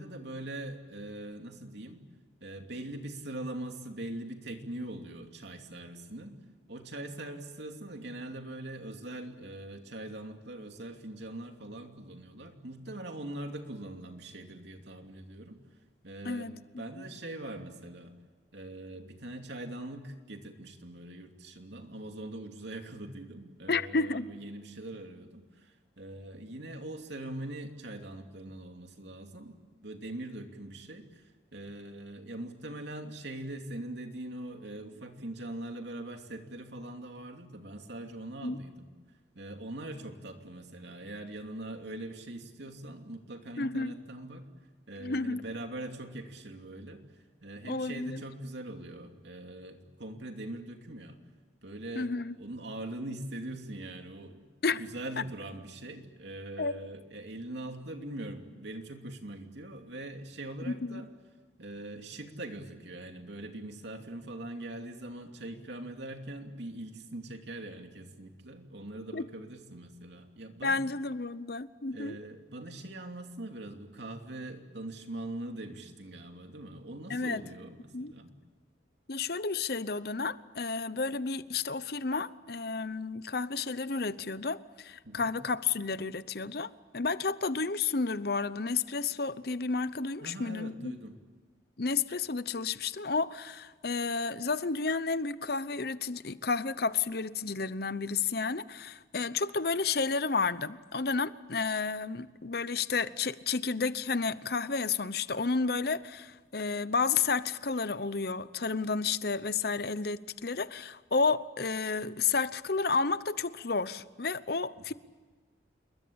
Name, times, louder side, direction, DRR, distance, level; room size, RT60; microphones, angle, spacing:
voice 1, 0.0-2.0 2.4-6.4 6.7-15.6 16.0-16.5 16.8-18.1 18.5-38.7 39.3-44.5 44.9-47.0 47.4-51.2 51.6-52.1 52.4-54.4 54.7-61.1 61.6-70.8 71.9-78.3 85.0-85.3 90.2-91.2, right 1 dB, 65° right, 4 dB, 2.8 m, -42 dB
voice 2, 16.2-16.6 17.0-17.1 23.7-24.3 38.4-38.6 43.6-43.9 45.0-45.4 47.7-48.2 51.9-52.4 54.6-54.8 56.6-56.8 60.7-61.0 69.1-69.2 70.6-72.2 77.1-77.4 77.9-78.1 79.1-90.9 91.8-114.9, left 4 dB, 55° left, 15 dB, 0.8 m, -31 dB
28.0 x 22.0 x 8.8 m, 1.4 s
head